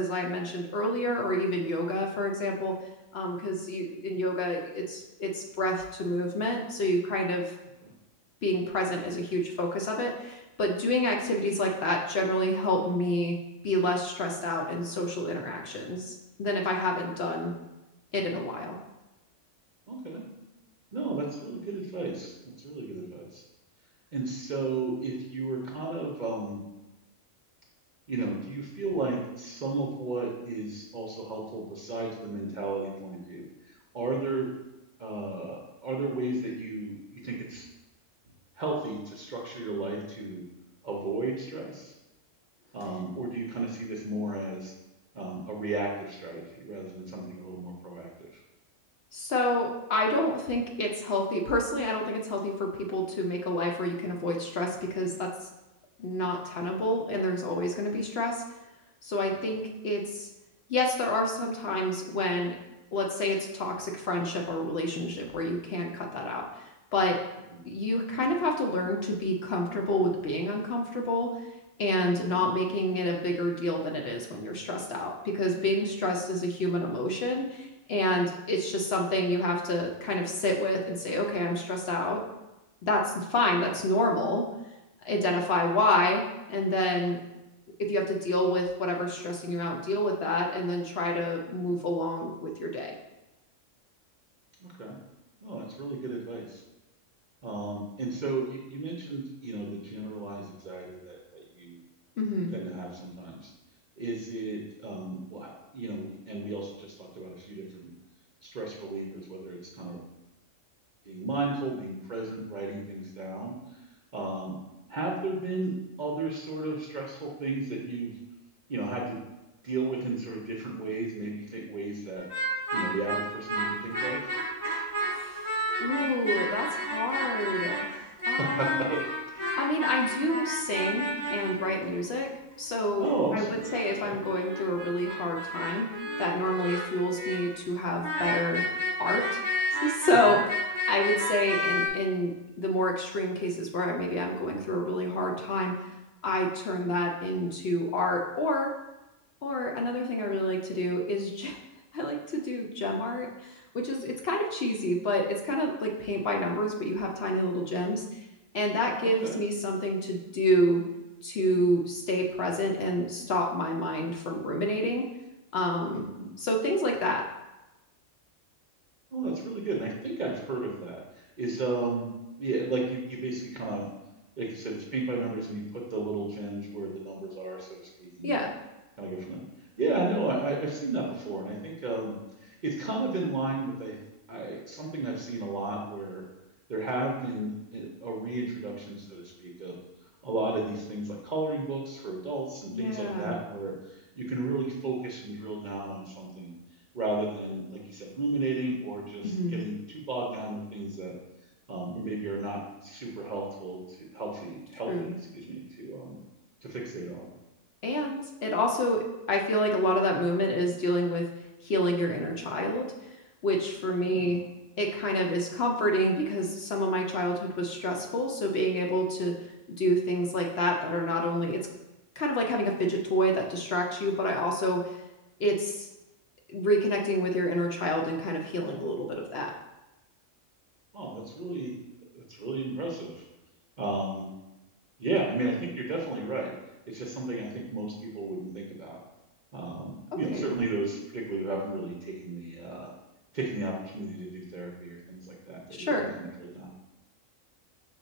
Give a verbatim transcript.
as I mentioned earlier, or even yoga, for example, because you in yoga, it's it's breath to movement, so you kind of being present is a huge focus of it. But doing activities like that generally help me be less stressed out in social interactions than if I haven't done it in a while. Okay. No, that's really good advice. That's really good advice. And so if you were kind of, um, you know, do you feel like some of what is also helpful besides the mentality point of view, are there uh, are there ways that you you think it's healthy to structure your life to avoid stress? Um, or do you kind of see this more as um, a reactive strategy rather than something a little more proactive? So I don't think it's healthy. Personally, I don't think it's healthy for people to make a life where you can avoid stress because that's not tenable and there's always going to be stress. So I think it's, yes, there are some times when, let's say it's a toxic friendship or relationship where you can't cut that out. But you kind of have to learn to be comfortable with being uncomfortable and not making it a bigger deal than it is when you're stressed out, because being stressed is a human emotion and it's just something you have to kind of sit with and say, okay, I'm stressed out. That's fine. That's normal. Identify why. And then if you have to deal with whatever's stressing you out, deal with that and then try to move along with your day. Okay. Oh, that's really good advice. Um, and so you, you mentioned, you know, the generalized anxiety that, that you Mm-hmm. tend to have sometimes. Is it, um, well, you know, and we also just talked about a few different stress relievers, whether it's kind of being mindful, being present, writing things down. Um, have there been other sort of stressful things that you've, you know, had to deal with in sort of different ways, maybe think ways that, you know, the average person wouldn't think Ooh, that's hard. Um, of? I mean, I do sing and write music, so Oh, I would say if I'm going through a really hard time, that normally fuels me to have better art. So I would say in, in the more extreme cases where maybe I'm going through a really hard time, I turn that into art. Or, or another thing I really like to do is ge- I like to do gem art, which is, it's kind of cheesy, but it's kind of like paint by numbers, but you have tiny little gems. And that gives okay. me something to do to stay present and stop my mind from ruminating. Um, so things like that. Oh, that's really good. And I think I've heard of that. Is um yeah, like you, you basically kind of like you said, it's paint by numbers, and you put the little gems where the numbers are, so to speak, and Yeah. kind of go from there. Yeah, I know. I, I- I've seen that before, and I think um, it's kind of in line with I, I something I've seen a lot where there have been a a reintroduction, so to speak, of a lot of these things like coloring books for adults and things like Yeah. that, where you can really focus and drill down on something rather than, like you said, ruminating or just hmm getting too bogged down in things that um, maybe are not super helpful to healthy healthy, True. excuse me, to um, to fixate on. And it also, I feel like a lot of that movement is dealing with healing your inner child, which for me, it kind of is comforting because some of my childhood was stressful. So being able to do things like that that are not only, it's kind of like having a fidget toy that distracts you, but I also, it's reconnecting with your inner child and kind of healing a little bit of that. Oh, that's really that's really impressive. Um, yeah, I mean, I think you're definitely right. It's just something I think most people wouldn't think about. Um, you know, Okay. certainly those particularly who haven't really taken the uh, taken the opportunity to do therapy or things like that that you really Sure. kind of drill down.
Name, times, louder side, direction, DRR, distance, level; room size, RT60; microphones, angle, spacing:
voice 1, 0.0-2.7 3.1-7.5 8.4-13.4 13.6-17.5 18.1-18.8 49.1-55.5 56.0-58.4 59.0-60.3 60.7-62.5 62.9-67.2 67.6-71.5 71.8-82.2 82.8-84.4 85.0-86.2 86.5-87.2 87.9-93.0 102.2-102.6 125.1-128.9 129.6-132.3 132.6-133.1 133.3-135.9 136.2-138.7 139.0-139.4 139.7-140.4 140.9-145.7 146.2-148.7 149.4-151.6 151.9-158.3 158.5-160.8 161.2-165.0 165.5-166.1 166.4-167.2 178.2-178.5 192.7-193.4 199.2-199.6 204.9-205.2 207.8-209.0 209.3-211.2 211.6-214.4 214.8-219.3 219.8-221.6 222.2-225.0 225.4-225.9 226.5-229.5 240.3-240.5 245.7-246.1, left 1 dB, 65° left, 1 dB, 0.7 m, -28 dB
voice 2, 19.9-20.3 20.9-22.3 22.6-23.4 24.1-26.6 28.1-33.4 33.9-34.5 35.0-37.7 38.6-40.4 40.8-41.9 42.7-44.7 45.1-48.3 67.5-67.6 72.3-72.6 94.6-95.0 95.4-96.6 97.4-101.8 102.5-103.5 104.0-107.9 108.4-110.0 111.1-113.5 114.1-114.5 114.9-115.7 116.0-118.1 118.7-119.2 119.6-122.2 122.7-124.3 128.4-128.7 129.3-129.6 133.0-133.6 134.0-134.2 140.3-140.4 159.0-159.4 165.9-166.3 169.1-172.1 172.4-173.9 174.4-178.4 179.0-179.4 179.8-184.0 184.3-186.2 186.7-189.8 190.2-196.5 196.9-201.1 201.7-206.2 206.6-207.3 214.0-214.3 230.9-231.8 232.1-233.2 233.8-234.3 235.0-236.5 236.9-239.0 239.5-242.9 243.3-246.7, right 2 dB, 50° right, -2 dB, 0.6 m, -34 dB
sound 1, 122.2-132.3 133.0-133.1 133.5-137.5 138.0-141.9, equal, 15° right, 0.9 m, -31 dB
6.0 x 2.3 x 3.9 m, 0.98 s
omnidirectional pair, 1.3 m